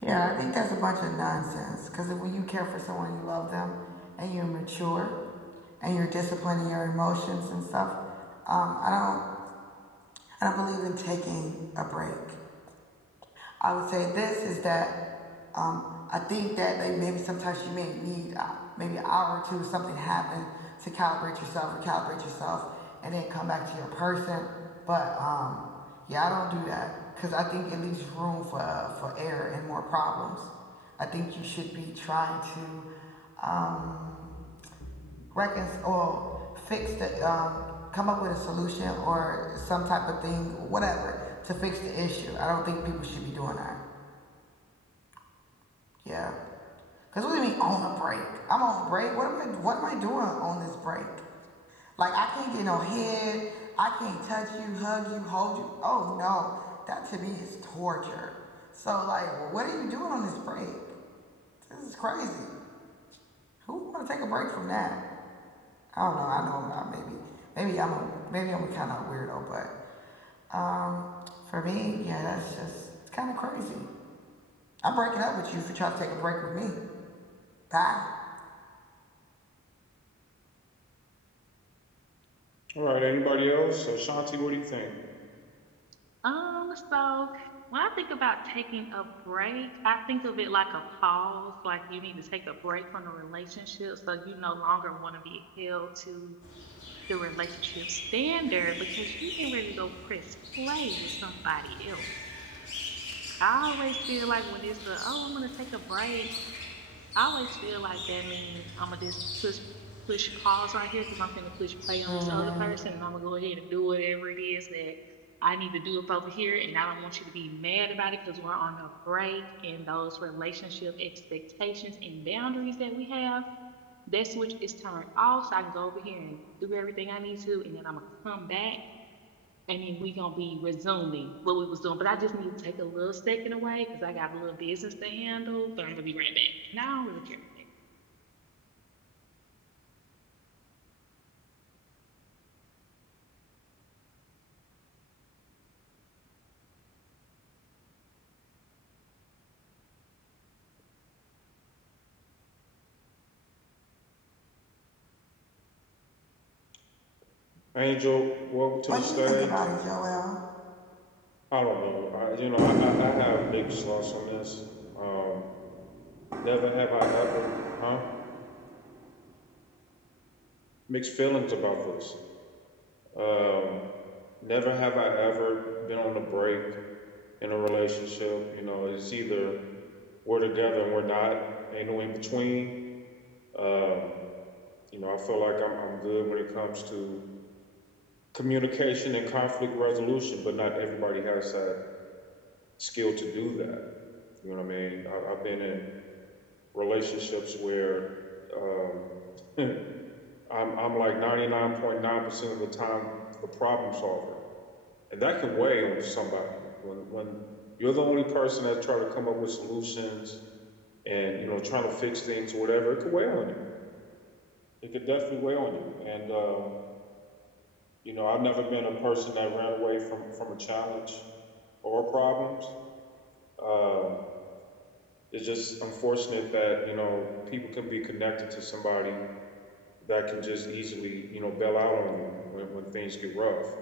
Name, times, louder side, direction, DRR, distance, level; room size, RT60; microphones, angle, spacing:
voice 1, 0.0-3.8 4.2-5.2 5.8-7.9 8.5-9.2 10.4-12.2 13.4-14.9 15.5-15.8 16.1-24.5 24.9-25.6 26.1-30.5 31.0-34.4 35.3-36.2 36.5-37.6 37.9-43.8 46.0-46.4 47.1-51.1 52.0-56.5 56.9-58.3 58.8-60.8 61.7-62.5 63.7-65.0 65.9-67.2 67.6-69.7 70.2-71.0 71.5-72.9 73.1-73.9 74.8-76.8 77.7-78.1 112.1-112.8 158.9-160.4, equal, 10° left, 2 dB, 1.2 m, -31 dB
sound 1, 33.7-43.2, equal, 85° left, 1.1 m, -46 dB
voice 2, 82.7-84.9 157.7-159.5 161.5-164.6 165.0-165.4 166.4-167.5 167.8-168.0 170.9-172.1 173.1-173.8 174.4-176.6 177.4-179.5 180.3-181.4 181.7-182.7 183.5-184.1 184.9-187.2 188.3-191.7 192.8-193.8 194.4-195.8 196.7-198.0 198.5-199.1 199.6-199.8 200.5-203.1 203.4-204.4 205.1-207.4 207.8-210.4 211.0-213.6 214.9-216.7 218.0-221.2 221.8-222.7 223.6-224.2 225.3-229.2 230.0-233.6, equal, 25° left, 4 dB, 1.0 m, -29 dB
voice 3, 86.2-96.4 97.1-100.2 100.6-102.0 103.4-106.3 107.2-109.2 109.4-109.6 110.1-114.9 115.4-123.4 124.1-128.8 129.7-137.4, right 6 dB, 75° right, 13 dB, 0.5 m, -32 dB
sound 2, 96.4-112.8, left 2 dB, 60° left, 2.2 m, -40 dB
sound 3, 162.6-169.1, right 1 dB, 15° right, 0.4 m, -33 dB
8.8 x 7.1 x 8.2 m, 2.2 s
head